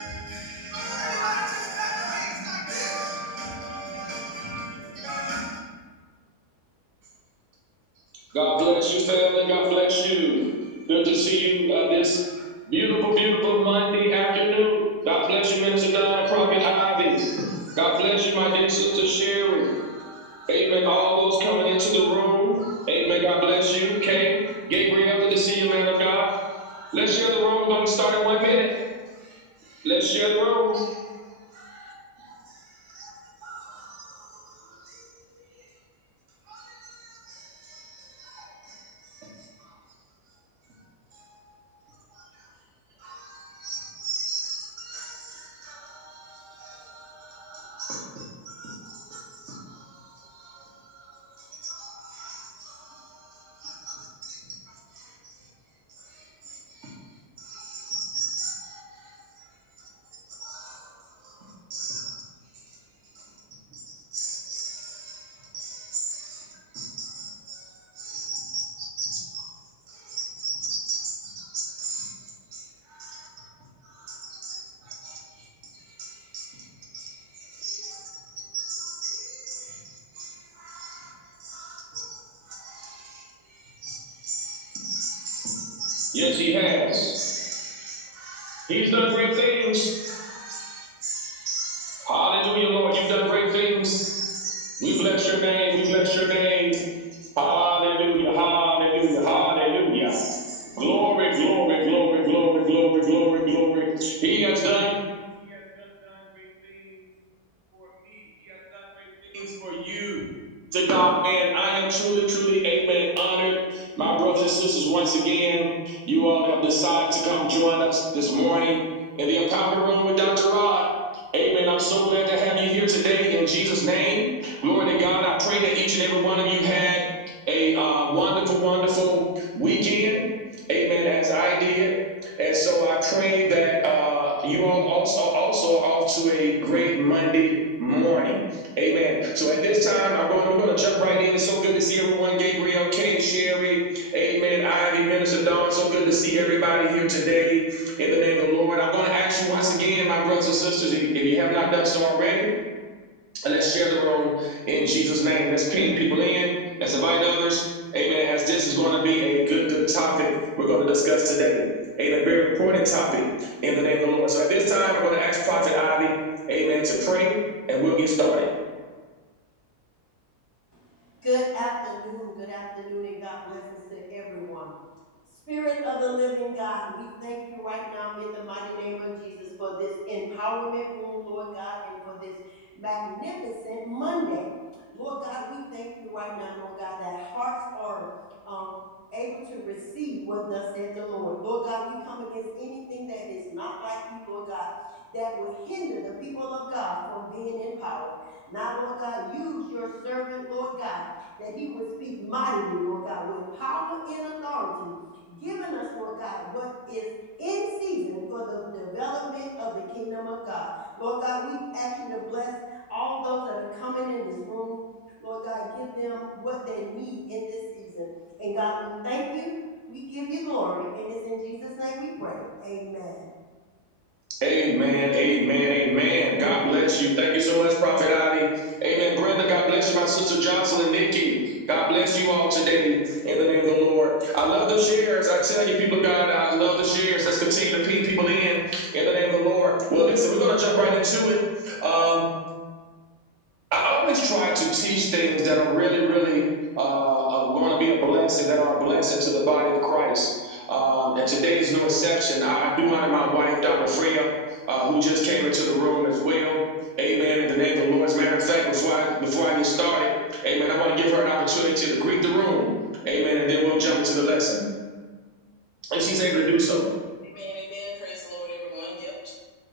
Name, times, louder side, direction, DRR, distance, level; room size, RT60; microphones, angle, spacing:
voice 1, 0.0-5.6 8.3-28.8 29.8-31.0 31.5-31.9 32.2-32.3 32.9-33.1 33.4-34.1 34.9-35.0 36.5-38.8 39.2-39.5 43.0-49.8 50.2-50.6 51.6-53.0 53.6-54.4 55.0-55.1 56.5-56.6 56.8-56.9 57.4-58.8 60.4-60.7 61.7-62.2 63.9-65.2 65.5-66.4 66.7-67.6 68.0-69.5 69.9-72.1 72.5-72.6 72.9-73.2 74.1-74.6 75.0-75.2 76.0-76.1 76.3-76.4 76.9-77.0 77.5-78.0 78.5-80.3 80.6-81.1 81.4-82.2 82.5-83.2 83.8-96.8 97.4-107.0 107.7-109.1 109.3-110.2 110.7-118.8 119.1-121.0 121.3-127.1 127.5-130.2 130.7-138.4 138.8-152.5 153.4-156.5 156.8-157.6 157.9-160.3 160.6-161.7 162.0-166.1 166.5-167.3 167.7-168.5 224.4-228.5 228.8-242.3 243.7-246.4 246.8-256.6 257.0-260.1 260.4-262.7 263.0-264.6 265.9-266.9, right 1 dB, 55° right, -3 dB, 1.1 m, -23 dB
voice 2, 171.2-174.7 175.5-184.5 184.9-188.0 188.4-188.7 189.1-194.7 195.1-204.9 205.3-207.1 207.4-210.7 211.0-214.8 215.2-218.1 218.4-219.5 219.8-223.3, equal, 10° right, -13 dB, 1.4 m, -32 dB
voice 3, 267.2-269.3, equal, 80° left, -7 dB, 1.6 m, -36 dB
3.9 x 3.2 x 3.2 m, 1.4 s
omnidirectional pair, 1.7 m